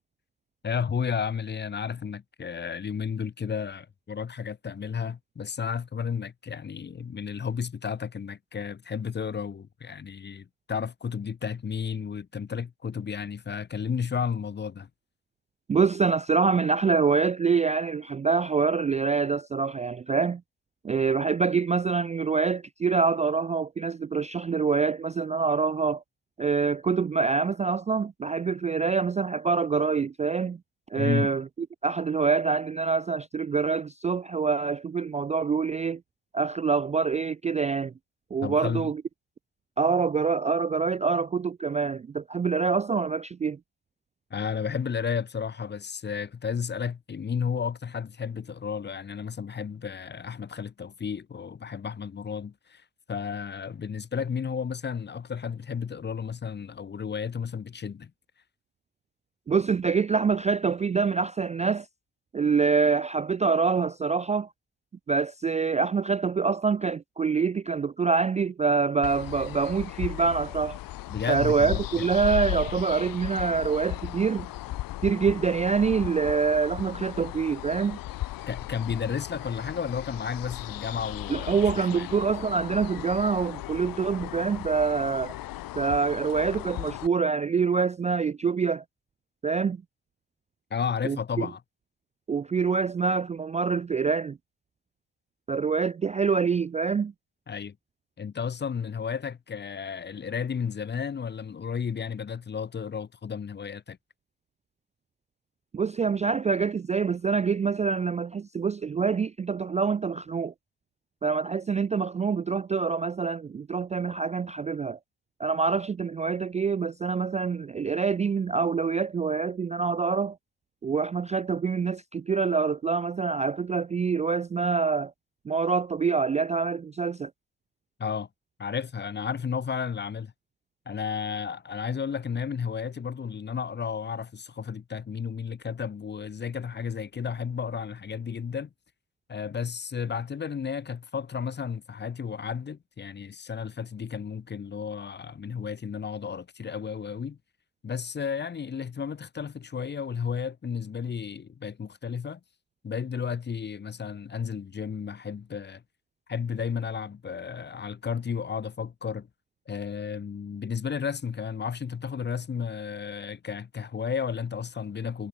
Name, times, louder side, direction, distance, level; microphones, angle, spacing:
voice 1, 0.6-14.9 31.0-31.3 38.4-38.9 44.3-58.1 71.1-72.1 78.5-81.5 81.9-82.1 90.7-91.6 97.5-97.8 98.2-104.0 128.0-128.3 128.6-130.3 130.9-138.7 139.3-147.4 147.8-152.4 152.8-155.8 156.3-159.3 159.7-165.3, left 6 dB, 30° left, 0.7 m, -33 dB
voice 2, 15.7-20.4 20.8-26.0 26.4-30.6 30.9-31.4 31.8-36.0 36.3-37.9 38.3-39.0 39.8-43.6 59.5-61.9 62.3-64.5 65.1-70.8 71.3-74.5 75.0-78.0 81.3-85.3 85.8-88.8 89.4-89.8 91.0-91.5 92.3-94.4 95.5-97.1 105.7-110.5 111.2-115.0 115.4-120.4 120.8-125.1 125.5-127.3, right 5 dB, 20° right, 0.3 m, -25 dB
sound 1, 69.0-87.1, left 16 dB, 70° left, 0.7 m, -36 dB
cardioid pair, 70°, 35 cm